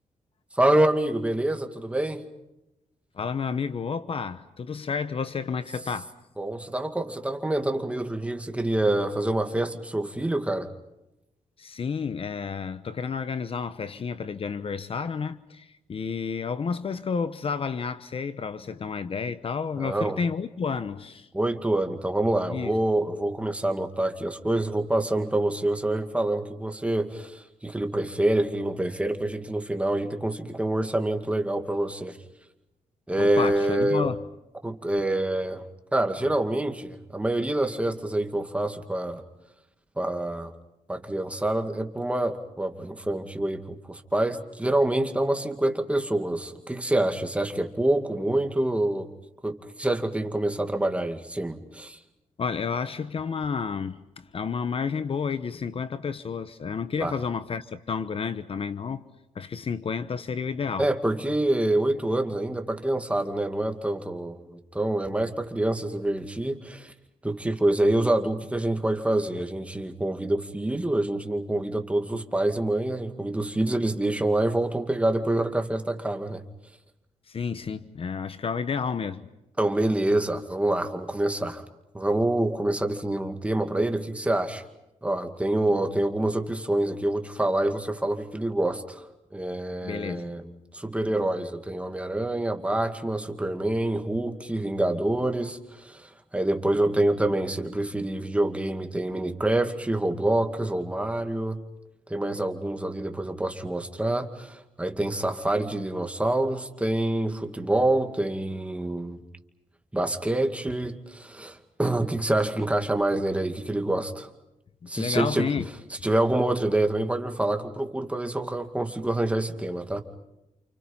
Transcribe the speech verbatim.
Fala, meu amigo, beleza? Tudo bem? Fala, meu amigo. Opa, tudo certo? E você, como é que você tá? Bom, você estava você tava comentando comigo outro dia que você queria fazer uma festa pro seu filho, cara. Sim, é, tô querendo organizar uma festinha para ele de aniversário, né? E algumas coisas que eu precisava alinhar com você aí, para você ter uma ideia e tal. Meu filho tem Não, oito anos. oito anos. Então vamos lá. Eu Isso. vou, eu vou começar a anotar aqui as coisas, vou passando para você, você vai me falando o que você, o que que ele prefere, o que ele não prefere, para a gente no final aí ter, conseguir ter um orçamento legal para você. Opa, show de É, bola. cu- é, cara, geralmente, a maioria das festas aí que eu faço para para criançada é para uma pra infantil aí para os pais, geralmente dá umas cinquenta pessoas. O que que você acha? Você acha que é pouco, muito? O que que você acha que eu tenho que começar a trabalhar aí em cima? Olha, eu acho que é uma, é uma margem boa aí de cinquenta pessoas. Eu não queria fazer Tá. uma festa tão grande também, não. Acho que cinquenta seria o É, ideal. porque oito anos ainda é para criançada, né? Não é tanto. Então, é mais para criança se divertir do que coisa. Aí, os adultos, o que a gente pode fazer? A gente convida o filho, a gente não convida todos os pais e mães, a gente convida os filhos, eles deixam lá e voltam pegar depois da hora que a festa acaba, né? Sim, sim. É, acho que é o ideal mesmo. Então, beleza, vamos lá, vamos começar. Vamos começar definindo um tema para ele, o que que você acha? Ó, eu tenho, eu tenho algumas opções aqui, eu vou te falar e você fala o que que ele gosta. Beleza. É, super-heróis, eu tenho Homem-Aranha, Batman, Superman, Hulk, Vingadores. Aí depois eu tenho também, se ele preferir videogame, tem Minecraft, Roblox ou Mario. Tem mais alguns ali, depois eu posso te mostrar. Aí tem Safari de dinossauros, tem futebol, tem basquete. O que que você acha que encaixa mais nele aí? O que que ele gosta? Se, se, ele Legal, ti- tem. se tiver alguma outra ideia também, pode me falar que eu procuro para ver se eu ca- consigo arranjar esse tema, tá?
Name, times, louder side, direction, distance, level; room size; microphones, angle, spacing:
voice 1, 0.6-2.2 6.4-10.7 19.8-20.2 21.3-32.2 33.1-34.1 34.6-35.6 35.9-39.2 40.0-40.5 40.9-49.1 49.4-52.0 57.0-57.1 60.8-66.9 67.2-76.4 79.6-81.6 81.9-84.6 85.0-101.6 102.1-109.2 109.9-114.3 114.9-115.5 116.0-120.0, right 1 dB, 10° right, 2.3 m, -26 dB
voice 2, 3.1-6.1 11.6-21.3 22.5-22.7 33.2-34.2 52.4-59.0 59.3-60.9 77.3-79.3 89.8-90.4 114.8-115.6, left 6 dB, 45° left, 1.0 m, -31 dB
29.5 x 28.5 x 5.7 m
cardioid pair, 115°, 13 cm